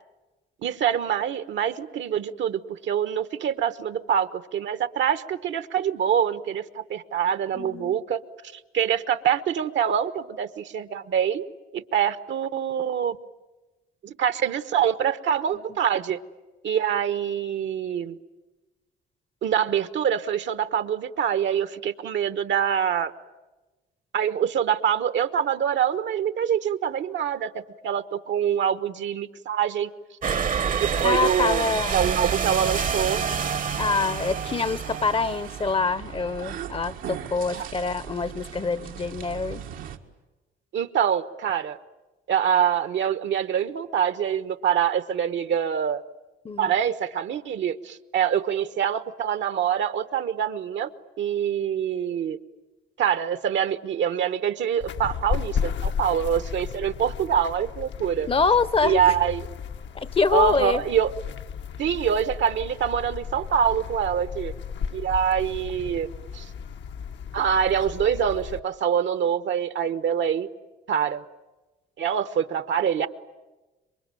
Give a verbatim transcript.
isso era o mais, mais incrível de tudo, porque eu não fiquei próxima do palco, eu fiquei mais atrás porque eu queria ficar de boa, não queria ficar apertada na muvuca, queria ficar perto de um telão que eu pudesse enxergar bem e perto de caixa de som para ficar à vontade. E aí, na abertura, foi o show da Pabllo Vittar, e aí eu fiquei com medo da... Aí o show da Pabllo eu tava adorando, mas muita gente não tava animada, até porque ela tocou um álbum de mixagem, que foi ah, o, é um álbum que ela lançou. Ah, tinha a música paraense lá, eu, ela tocou, acho que era umas músicas da D J Mary. Então, cara, a minha, a minha grande vontade é ir no Pará, essa minha amiga hum. paraense, a Camille, é, eu conheci ela porque ela namora outra amiga minha, e... Cara, essa minha, minha amiga de paulista, de São Paulo, elas se conheceram em Portugal, olha que loucura. Nossa! E aí, que rolê! Uh, e eu, sim, hoje a Camille tá morando em São Paulo com ela aqui. E aí, a Ari há uns dois anos foi passar o ano novo aí, aí em Belém. Cara, ela foi pra Parelhar.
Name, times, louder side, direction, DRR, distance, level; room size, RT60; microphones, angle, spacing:
voice 1, 0.6-8.2 8.5-11.5 11.7-13.2 14.0-16.2 16.6-18.2 19.4-23.1 24.1-27.5 27.8-29.9 30.8-33.2 37.5-37.7 40.7-41.8 42.3-46.0 46.6-50.9 51.2-52.4 53.0-58.3 58.8-59.5 60.3-61.1 61.8-64.5 64.9-66.1 66.3-66.5 67.3-70.5 70.9-71.2 72.0-73.1, right 8 dB, 70° right, 12 dB, 1.2 m, -25 dB
voice 2, 7.6-8.0 31.0-31.9 33.8-39.6 46.4-46.7 58.3-59.1 59.9-60.8, left 4 dB, 30° left, 17 dB, 0.8 m, -25 dB
sound 1, 30.2-35.7, right 6 dB, 40° right, 1.0 m, -28 dB
sound 2, 32.0-40.0, right 9 dB, 90° right, 1.8 m, -38 dB
sound 3, 54.8-68.6, left 7 dB, 65° left, 1.1 m, -34 dB
27.0 x 23.0 x 9.1 m, 1.1 s
cardioid pair, 90°, 20 cm